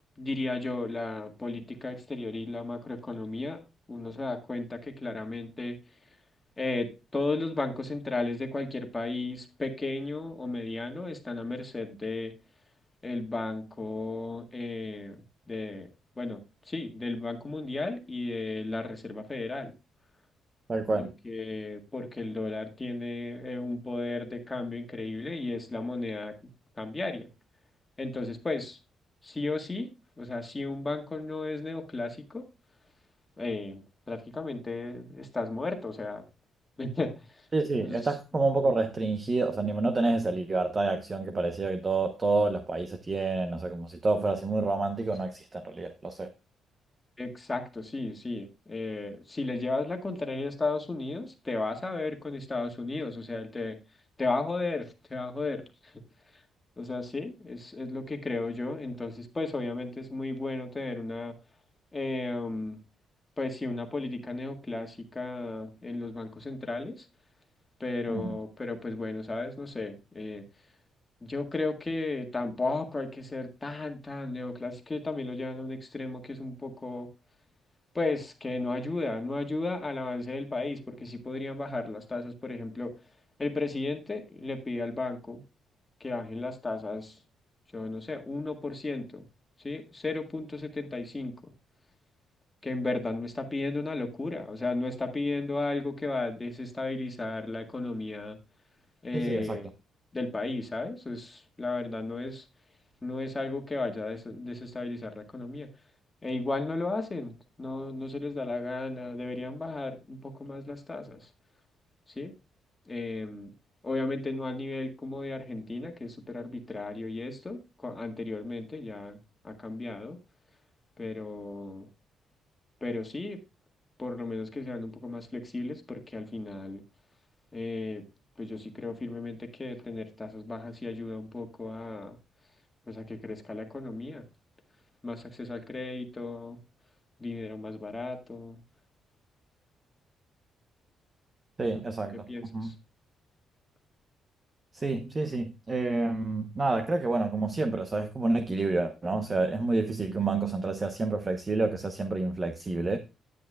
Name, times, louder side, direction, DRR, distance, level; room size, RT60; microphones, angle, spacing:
voice 1, 0.2-3.6 3.9-5.8 6.6-12.4 13.0-15.9 16.2-16.4 16.7-19.7 21.0-26.4 26.8-27.3 28.0-28.8 29.2-29.9 30.2-32.5 33.4-36.2 36.8-37.5 37.8-38.0 47.2-53.8 54.2-55.9 56.3-56.4 56.8-61.3 61.9-62.8 63.4-67.1 67.8-70.5 71.2-77.1 77.9-82.9 83.4-85.4 86.0-87.2 87.7-89.2 89.6-91.5 92.6-98.4 99.0-99.7 100.1-102.5 103.0-105.7 106.2-111.3 112.2-112.3 112.9-113.5 113.8-119.2 119.4-120.2 121.0-121.9 122.8-123.4 124.0-126.8 127.5-128.0 128.4-132.2 132.9-134.2 135.0-136.6 137.2-138.6 141.7-141.8 142.3-142.7, left 2 dB, 20° left, 3 dB, 1.8 m, -34 dB
voice 2, 20.7-21.1 37.5-46.3 68.1-68.3 99.1-99.6 141.6-142.7 144.7-153.0, right 3 dB, 30° right, 8 dB, 0.9 m, -29 dB
11.0 x 9.2 x 2.3 m, 0.28 s
cardioid pair, 90°, 0 cm